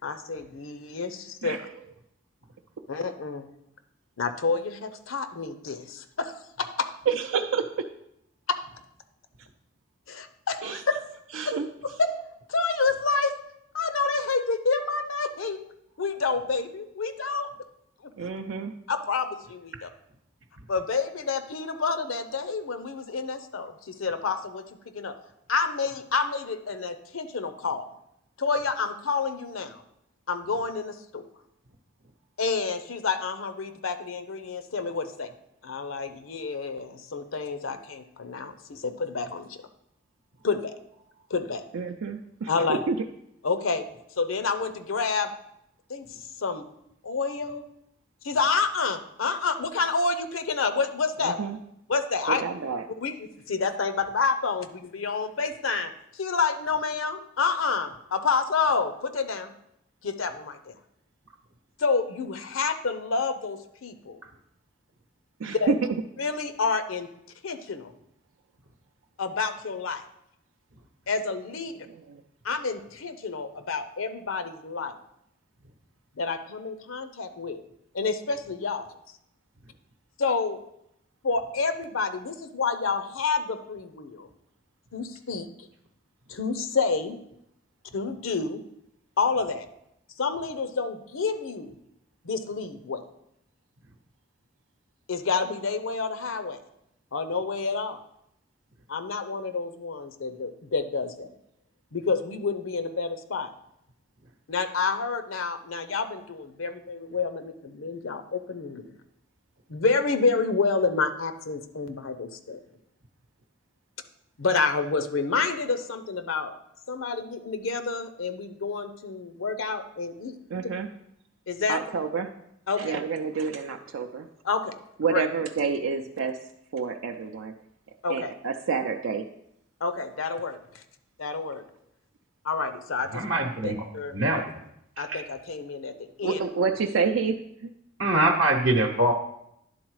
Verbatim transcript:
I said, yes. She said, mm-mm. Now, Toya has taught me this. Don't, baby. We don't. Mm-hmm. I promise you we don't. But baby, that peanut butter that day when we was in that store, she said, Apostle, what you picking up? I made I made it an intentional call. Toya, I'm calling you now. I'm going in the store. And she's like, uh-huh, read the back of the ingredients. Tell me what to say. I'm like, yeah, some things I can't pronounce. He said, put it back on the shelf. Put it back. Put it back. Mm-hmm. I'm like, okay. So then I went to grab I think some oil. She's like, uh-uh, uh-uh. What kind of oil you picking up? What, what's that? Mm-hmm. What's that? I, we can see that thing about the iPhones. We can be on FaceTime. She's like, no, ma'am. Uh-uh. Apostle, put that down. Get that one right there. So you have to love those people that really are intentional about your life. As a leader, I'm intentional about everybody's life that I come in contact with, and especially y'all. So for everybody, this is why y'all have the free will to speak, to say, to do, all of that. Some leaders don't give you this leadway. It's got to be their way or the highway, or no way at all. I'm not one of those ones that do, that does that, because we wouldn't be in a better spot. Now, I heard now, now y'all been doing very, very well. Let me commend y'all openly. Very, very well in my absence in Bible study. But I was reminded of something about somebody getting together and we going to work out and eat. Mm-hmm. Is that October? Okay. Yeah, we're going to do it in October. Okay. Whatever right. day is best for everyone. Okay. A Saturday. Okay, that'll work. That'll work. All righty, so I just I might get involved now. I think I came in at the end. What you say, Heath? Mm, I might get involved.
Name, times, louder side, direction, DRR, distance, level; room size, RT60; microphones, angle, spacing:
voice 1, 0.0-1.6 2.9-3.5 4.2-6.9 8.5-8.6 10.1-10.8 11.4-11.5 12.0-12.1 12.5-13.3 13.7-15.6 16.0-17.5 18.9-19.9 20.7-25.1 25.5-27.8 28.4-29.8 30.3-31.2 32.4-35.3 35.6-39.6 40.4-40.7 41.3-41.6 42.5-42.8 43.4-43.9 44.2-45.3 45.9-46.1 46.4-46.6 47.0-47.6 48.2-51.4 51.9-52.4 53.0-59.5 60.0-60.8 61.8-64.2 65.5-65.7 66.2-67.1 67.4-67.9 69.2-70.0 71.1-71.9 72.4-74.9 76.2-77.6 77.9-78.9 80.2-80.6 81.2-84.3 84.9-85.5 86.3-87.2 87.9-88.6 89.2-89.7 90.2-91.7 92.2-93.0 95.1-96.6 97.1-98.0 98.9-101.3 101.9-103.5 104.5-108.8 109.7-112.6 114.4-116.5 116.9-120.4 120.6-120.7 121.5-121.8 122.7-122.9 124.4-124.7 125.1-125.3 128.0-128.3 129.8-130.6 131.2-131.6 132.4-133.2 133.6-134.2 135.0-136.4, left 4 dB, 85° left, 10 dB, 0.7 m, -28 dB
voice 2, 1.4-1.7 7.1-7.7 10.6-10.8 11.3-11.7 18.2-18.7 41.7-43.0 51.2-51.6 52.3-52.8 65.4-66.0 71.8-72.2 120.5-120.9 121.7-122.3 122.8-124.3 125.0-126.4 126.7-127.5 128.1-129.2 136.2-137.7, right 5 dB, 85° right, 4 dB, 0.5 m, -28 dB
voice 3, 133.1-133.8 134.1-134.4 135.0-135.2 138.0-139.1, right 1 dB, 65° right, 2 dB, 0.8 m, -23 dB
10.5 x 4.0 x 4.7 m, 0.77 s
head